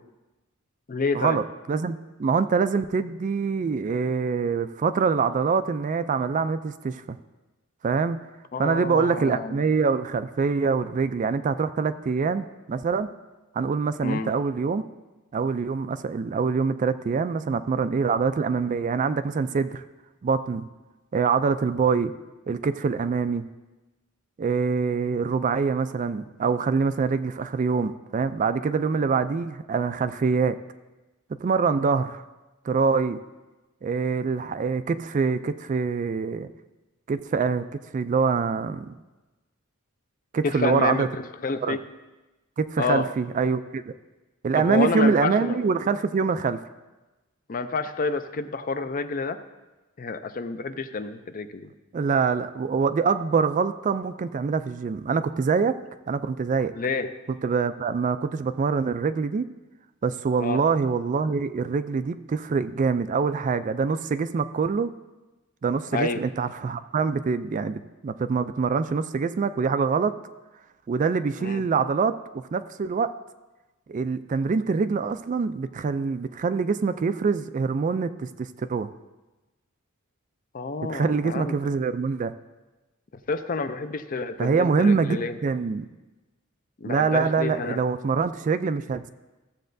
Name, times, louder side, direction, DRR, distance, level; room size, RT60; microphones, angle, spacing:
voice 1, 0.9-1.4 8.5-9.6 14.0-14.4 40.4-41.1 41.4-41.8 42.8-43.1 44.5-45.6 47.5-49.4 50.0-51.7 56.8-57.2 60.4-60.6 65.9-66.2 71.4-71.6 80.5-81.5 83.3-85.4 86.8-87.8, left 4 dB, 40° left, 10 dB, 0.5 m, -29 dB
voice 2, 1.7-7.2 7.8-8.2 8.6-13.1 13.5-14.8 15.3-19.8 20.2-20.7 21.1-22.1 22.5-23.5 24.4-30.6 31.4-32.2 32.7-33.2 33.8-36.5 37.1-37.7 37.9-38.9 40.3-41.1 41.6-41.8 42.6-43.9 44.4-46.6 51.9-55.7 56.1-56.7 57.3-59.5 60.0-64.9 65.6-70.1 70.9-72.1 72.5-73.1 73.9-78.9 80.8-82.3 84.4-85.9 86.8-89.1, right 5 dB, 35° right, 11 dB, 0.3 m, -25 dB
14.5 x 7.5 x 2.6 m, 1.1 s
head